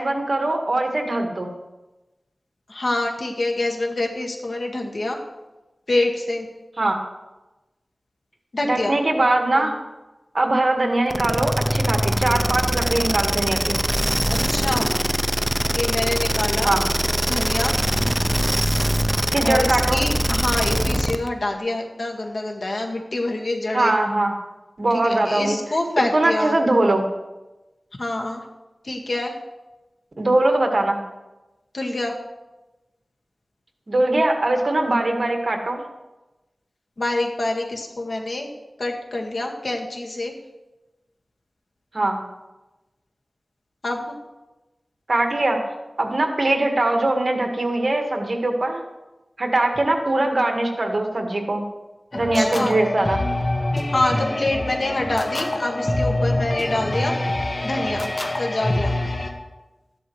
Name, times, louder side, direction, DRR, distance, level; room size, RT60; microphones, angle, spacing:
voice 1, 0.0-1.5 6.8-7.0 8.6-9.7 10.3-13.8 16.6-16.8 19.3-20.0 23.7-24.3 24.8-25.6 26.1-27.0 30.2-31.0 33.9-35.8 41.9-42.2 45.1-45.6 46.0-48.8 49.4-51.6 52.1-53.2, right 2 dB, 55° right, 3 dB, 1.6 m, -21 dB
voice 2, 2.7-5.2 5.9-6.5 8.5-9.0 9.5-9.7 14.3-14.9 15.7-16.7 17.3-17.8 19.4-23.9 24.9-26.6 28.0-28.4 28.8-29.3 31.7-32.2 37.0-38.5 38.8-40.3 43.8-44.0 52.3-52.8 53.9-57.1 57.6-58.1 58.4-58.9, left 2 dB, 65° left, 1 dB, 1.7 m, -26 dB
sound 1, 11.1-21.3, equal, 5° right, 0.5 m, -22 dB
sound 2, 52.1-59.3, left 1 dB, 45° left, 1.3 m, -25 dB
13.5 x 11.0 x 3.1 m, 1.1 s
wide cardioid pair, 80°, 0 cm